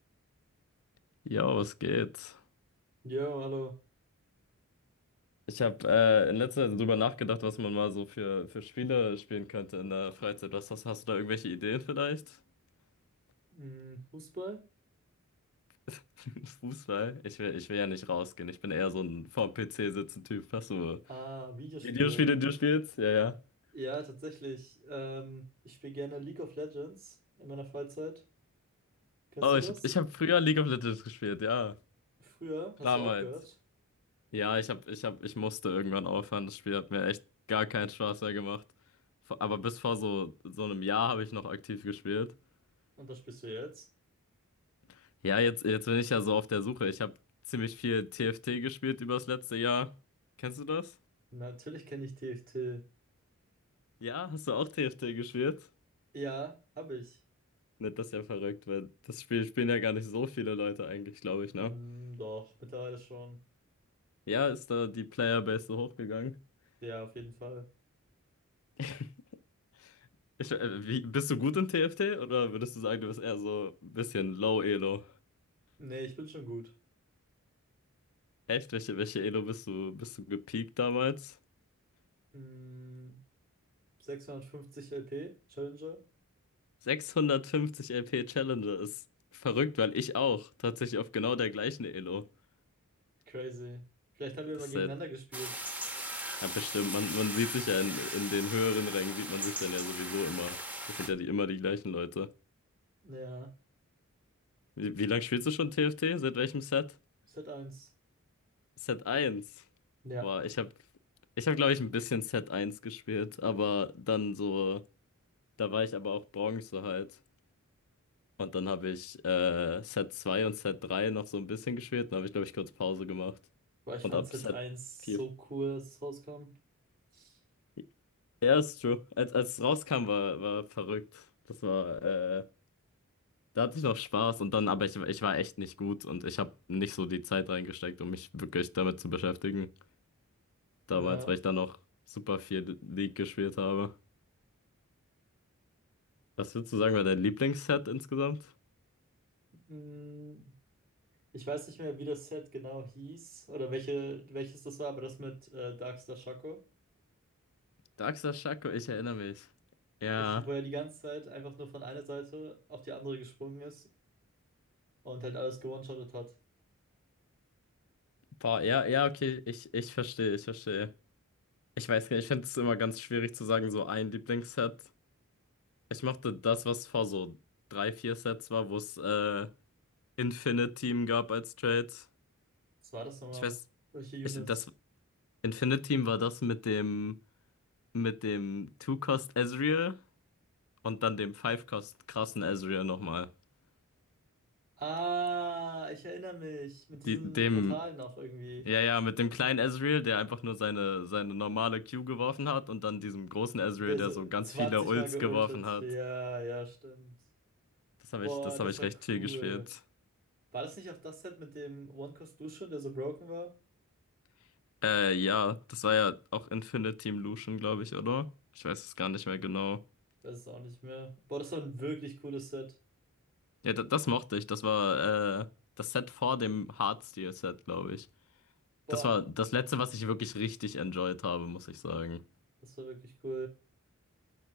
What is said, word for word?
Jo, was geht? Jo, hallo. Ich habe äh, in letzter Zeit drüber nachgedacht, was man mal so für, für Spiele spielen könnte in der Freizeit. Was hast, hast du da irgendwelche Ideen vielleicht? Hm, Fußball? Fußball? Ich will, ich will ja nicht rausgehen. Ich bin eher so ein vorm P C sitzen Typ. Hast du Ah, Videospiele, Videospiele. die du spielst? Ja, ja. Ja, tatsächlich. Ähm, ich spiele gerne League of Legends in meiner Freizeit. Kennst Oh, du ich, ich das? habe früher League of Legends gespielt, ja. Früher? Hast du Damals. aufgehört? Ja, ich hab, ich hab, ich musste irgendwann aufhören. Das Spiel hat mir echt gar keinen Spaß mehr gemacht. Vor- Aber bis vor so, so einem Jahr habe ich noch aktiv gespielt. Und was spielst du jetzt? Ja, jetzt, jetzt bin ich ja so auf der Suche. Ich habe ziemlich viel T F T gespielt übers letzte Jahr. Kennst du das? Natürlich kenne ich T F T. Ja, hast du auch T F T gespielt? Ja, habe ich. Ne, das ist ja verrückt, weil das Spiel spielen ja gar nicht so viele Leute eigentlich, glaube ich, ne? Hm, doch, mittlerweile schon. Ja, ist da die Playerbase so hochgegangen? Ja, auf jeden Fall. Ich, äh, wie, bist du gut in T F T oder würdest du sagen, du bist eher so ein bisschen Low Elo? Nee, ich bin schon gut. Echt? Welche, welche Elo bist du, bist du gepiekt damals? Hm, sechshundertfünfzig L P, Challenger. sechshundertfünfzig L P Challenger ist verrückt, weil ich auch tatsächlich auf genau der gleichen Elo. Crazy. Vielleicht haben wir Das mal ist halt, gegeneinander gespielt. ja bestimmt, man, man sieht sich ja in, in den höheren Rängen, sieht man sich dann ja sowieso immer. Das sind ja die, immer die gleichen Leute. Ja, Wie, wie lange spielst du schon T F T? Seit welchem Set? Set eins. Set eins. Ja. Boah, ich habe, ich hab, glaube ich, ein bisschen Set eins gespielt, aber dann so, da war ich aber auch Bronze halt. Und dann habe ich äh, Set zwei und Set drei noch so ein bisschen gespielt, dann habe ich, glaube ich, kurz Pause gemacht. Boah, ich Und fand ab Set Set eins vier. so cool, als es rauskam. Ja, ist true. Als, als es rauskam, war, war verrückt. Das war, äh, da hatte ich noch Spaß und dann, aber ich, ich war echt nicht gut und ich habe nicht so die Zeit reingesteckt, um mich wirklich damit zu beschäftigen. Damals, weil Ja, ich dann noch super viel League gespielt habe. Was würdest du sagen, war dein Lieblingsset insgesamt? mm, ich weiß nicht mehr, wie das Set genau hieß oder welche, welches das war, aber das mit äh, Darkstar Shaco. Darkstar Shaco, ich erinnere mich. Ich, wo Ja, er die ganze Zeit einfach nur von einer Seite auf die andere gesprungen ist und halt alles gewone-shottet hat. boah, ja, ja, okay, ich, ich verstehe, ich verstehe. Ich weiß nicht, ich finde es immer ganz schwierig zu sagen, so ein Lieblingsset. Ich mochte das, was vor so drei, vier Sets war, wo es äh, Infinite Team gab als Trade. Was war das Ich nochmal? weiß, Welche ich, Unit? das Infinite Team war das mit dem mit dem Two-Cost Ezreal und dann dem Five-Cost krassen Ezreal nochmal. Ah, ich erinnere mich. Mit Die, diesem dem, Portal noch irgendwie. ja, ja, mit dem kleinen Ezreal, der einfach nur seine, seine normale Q geworfen hat und dann diesem großen Ezreal, Der der so so ganz viele zwanzig Mal Ults geworfen geultet. hat. Ja, ja, stimmt. Das habe ich, das Boah, habe das ich war recht viel cool. gespielt. War das nicht auch das Set mit dem One-Cost Lucian, der so broken war? Äh, ja, das war ja auch Infinite Team Lucian, glaube ich, oder? Ich weiß es gar nicht mehr genau. Das ist auch nicht mehr. Boah, das war ein wirklich cooles Set. Ja, das, das mochte ich. Das war äh, das Set vor dem Hardstyle-Set, glaube ich. Das war Boah, das letzte, was ich wirklich richtig enjoyed habe, muss ich sagen. das war wirklich cool.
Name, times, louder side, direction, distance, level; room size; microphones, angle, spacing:
voice 1, 1.3-2.4 5.5-12.2 15.9-16.0 16.4-21.0 21.8-23.4 29.4-31.7 32.8-33.3 34.3-37.2 37.5-38.6 39.4-42.3 45.2-47.1 47.5-49.9 50.4-50.9 54.0-55.6 57.8-61.7 64.3-66.3 68.8-69.1 70.4-75.0 78.5-81.3 86.9-88.9 89.4-92.2 94.7-94.9 96.4-100.6 100.9-102.3 104.8-106.9 108.8-109.4 110.2-110.7 111.4-114.8 115.6-117.1 118.4-123.3 124.1-124.5 125.1-125.2 128.4-131.2 131.6-132.5 133.6-139.7 140.9-141.7 142.1-143.9 146.4-148.4 158.0-159.4 160.0-160.4 168.4-170.9 171.8-174.7 175.9-177.3 177.7-179.5 180.2-182.0 183.4-183.5 184.2-184.6 185.4-187.1 187.9-190.0 190.8-193.3 197.0-197.7 198.6-205.8 208.1-208.3 208.6-209.6 214.8-218.3 218.6-219.8 223.6-225.5 225.8-228.1 228.9-232.2, left 5 dB, 80° left, 0.6 m, -32 dB
voice 2, 3.0-3.7 13.5-14.7 21.1-22.2 23.7-28.2 29.4-29.8 32.2-33.4 43.0-43.9 51.3-52.8 56.1-57.2 61.5-63.4 66.8-67.7 75.8-76.7 82.3-83.2 84.0-86.0 93.3-93.8 94.2-95.5 103.0-103.5 107.3-107.9 110.0-110.3 123.9-126.5 127.1-127.3 140.9-141.3 149.7-150.5 151.3-156.6 160.1-163.9 165.0-166.3 182.9-183.5 183.9-184.5 194.8-198.7 203.9-207.1 208.2-209.7 210.5-213.5 220.2-222.7 228.9-229.1 232.6-233.5, right 2 dB, 40° right, 3.0 m, -40 dB
sound 1, 95.3-101.1, right 1 dB, 5° right, 1.2 m, -39 dB
9.1 x 5.7 x 6.5 m
head